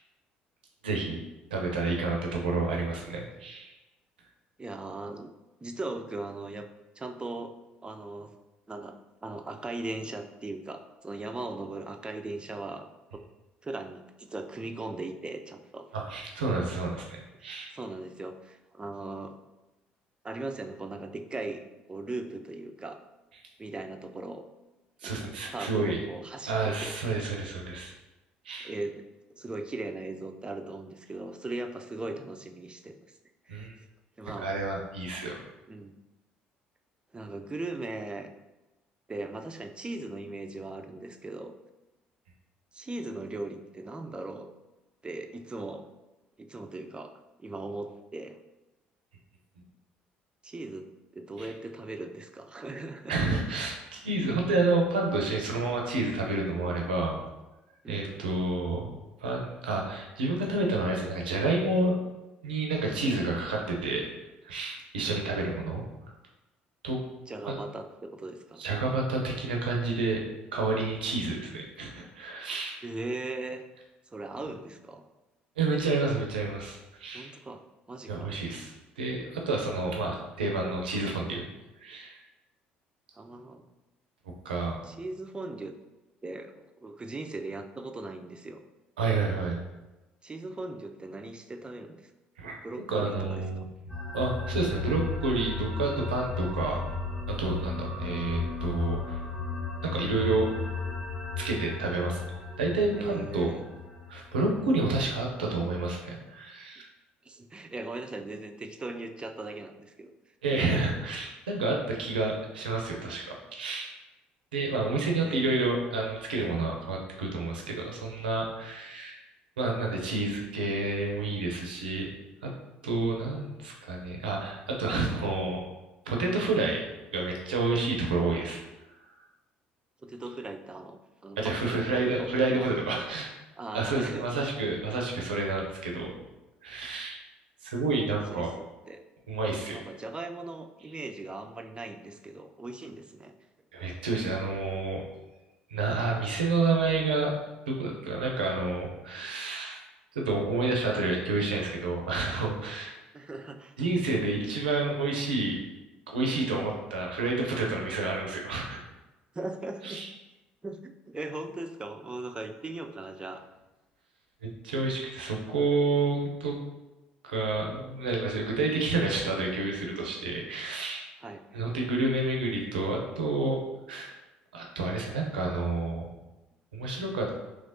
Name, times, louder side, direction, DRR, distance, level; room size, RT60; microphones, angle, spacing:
voice 1, 0.8-1.2 1.5-3.7 15.9-17.7 25.0-26.0 26.5-27.9 28.4-28.7 33.5-33.7 34.4-35.4 51.4-51.5 53.1-57.2 57.9-62.0 62.4-64.0 64.4-65.8 66.8-67.0 67.5-67.6 68.6-70.2 70.5-72.8 75.6-77.3 78.1-81.4 81.8-82.2 84.4-84.8 89.0-89.6 92.4-92.6 92.9-93.6 94.1-96.8 97.3-99.2 99.8-100.5 101.4-102.2 102.6-103.5 104.1-106.8 110.4-113.9 114.5-119.2 119.6-122.1 122.4-122.5 122.8-125.6 126.1-126.9 127.1-128.6 131.4-133.3 133.7-136.1 136.6-137.2 137.6-138.5 139.3-139.8 143.7-145.0 145.7-147.3 147.7-149.8 150.1-153.0 153.8-155.6 156.1-158.8 159.8-160.1 164.6-166.6 167.2-171.1 171.5-173.6 173.9-174.1 174.5-176.1 176.7-177.3, right 3 dB, 85° right, 1 dB, 0.5 m, -29 dB
voice 2, 4.6-5.3 5.6-6.7 7.0-7.5 7.8-8.3 8.7-9.0 9.2-12.9 13.1-13.2 13.6-15.9 17.4-19.3 20.2-23.0 23.6-24.4 25.0-27.0 28.6-29.0 29.3-33.0 33.5-33.7 34.2-34.5 35.7-35.9 37.1-38.3 39.1-41.5 42.7-44.5 45.0-45.8 46.4-47.1 47.4-48.4 50.4-50.9 51.1-53.1 57.8-58.2 67.3-68.6 72.8-73.6 74.1-75.0 77.1-78.3 83.2-83.6 84.8-85.7 86.2-88.6 90.2-92.1 92.6-93.6 103.0-103.6 107.2-110.1 110.5-110.6 115.1-115.5 130.0-132.7 133.6-134.5 138.3-139.0 139.6-143.3 153.1-153.8 159.3-160.0 160.6-163.4 171.2-171.4, right 2 dB, 20° right, 6 dB, 0.4 m, -39 dB
sound 1, 93.9-104.7, left 4 dB, 25° left, 1.5 m, -35 dB
3.2 x 3.1 x 2.6 m, 1.1 s
hypercardioid pair, 55°, 5 cm